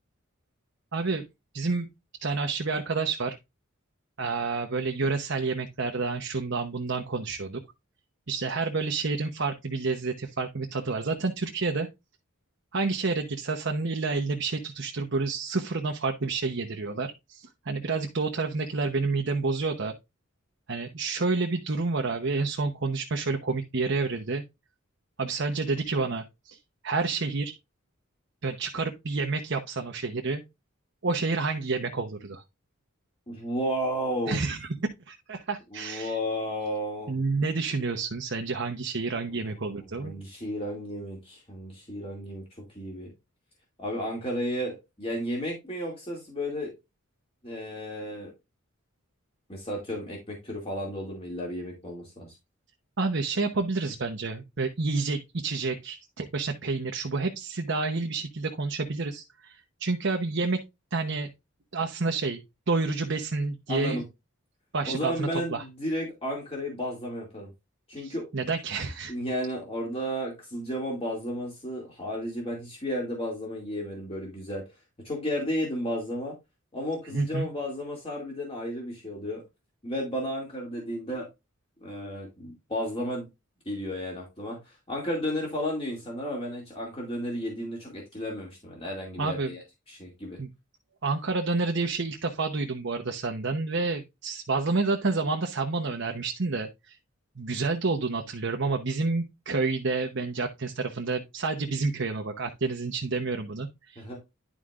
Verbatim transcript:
Abi bizim bir tane aşçı bir arkadaş var. Aa, böyle yöresel yemeklerden, şundan bundan konuşuyorduk. İşte her böyle şehrin farklı bir lezzeti, farklı bir tadı var. Zaten Türkiye'de hangi şehre gitsen sana illa eline bir şey tutuşturup böyle sıfırdan farklı bir şey yediriyorlar. Hani birazcık doğu tarafındakiler benim midemi bozuyor da. Hani şöyle bir durum var abi. En son konuşma şöyle komik bir yere evrildi. Abi sence dedi ki bana her şehir ben çıkarıp bir yemek yapsan o şehri o şehir hangi yemek olurdu? Wow. Wow. Ne düşünüyorsun? Sence hangi şehir hangi yemek olurdu? Hangi şehir hangi yemek? Hangi şehir hangi yemek? Çok iyi bir. Abi Ankara'yı yani yemek mi yoksa böyle eee mesela atıyorum ekmek türü falan da olur mu? İlla bir yemek mi olması lazım? Abi şey yapabiliriz bence. Ve yiyecek, içecek, tek başına peynir, şu bu hepsi dahil bir şekilde konuşabiliriz. Çünkü abi yemek hani aslında şey doyurucu besin diye Anladım. O başlık zaman altına topla. ben direkt Ankara'yı bazlama yaparım. Çünkü Neden ki? yani orada Kızılcahamam bazlaması harici ben hiçbir yerde bazlama yiyemedim böyle güzel. Çok yerde yedim bazlama ama o Hı hı. Kızılcahamam bazlaması harbiden ayrı bir şey oluyor. Ve bana Ankara dediğinde e, bazlama geliyor yani aklıma. Ankara döneri falan diyor insanlar ama ben hiç Ankara döneri yediğimde çok etkilenmemiştim. Yani herhangi bir yerde Abi yiyecek bir şey gibi. Ankara döneri diye bir şey ilk defa duydum bu arada senden ve bazlamayı zaten zamanda sen bana önermiştin de güzel de olduğunu hatırlıyorum ama bizim köyde bence Akdeniz tarafında sadece bizim köye ama bak Akdeniz'in için demiyorum bunu.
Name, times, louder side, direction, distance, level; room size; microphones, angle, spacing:
voice 1, 0.9-1.2 1.5-1.9 2.2-3.4 4.2-7.6 8.3-11.9 12.7-19.9 20.7-24.4 25.2-26.6 26.8-27.5 28.4-30.4 31.0-32.4 34.3-34.7 35.1-36.2 37.1-40.2 53.0-60.6 60.9-61.3 61.7-62.4 62.7-64.0 64.7-65.6 68.0-69.1 77.1-77.5 89.2-89.5 90.4-90.5 91.0-97.0 97.4-104.2, right 3 dB, 60° right, 0.9 m, -29 dB
voice 2, 33.3-34.4 35.7-37.1 39.3-42.4 42.7-43.1 43.8-46.7 47.4-48.3 49.5-52.3 63.7-64.0 64.8-67.5 67.9-68.2 69.1-74.6 75.0-76.3 76.7-79.4 79.8-81.3 81.8-83.3 83.7-90.4 104.0-104.2, equal, 25° left, 2.5 m, -33 dB
11.5 x 5.0 x 2.5 m
head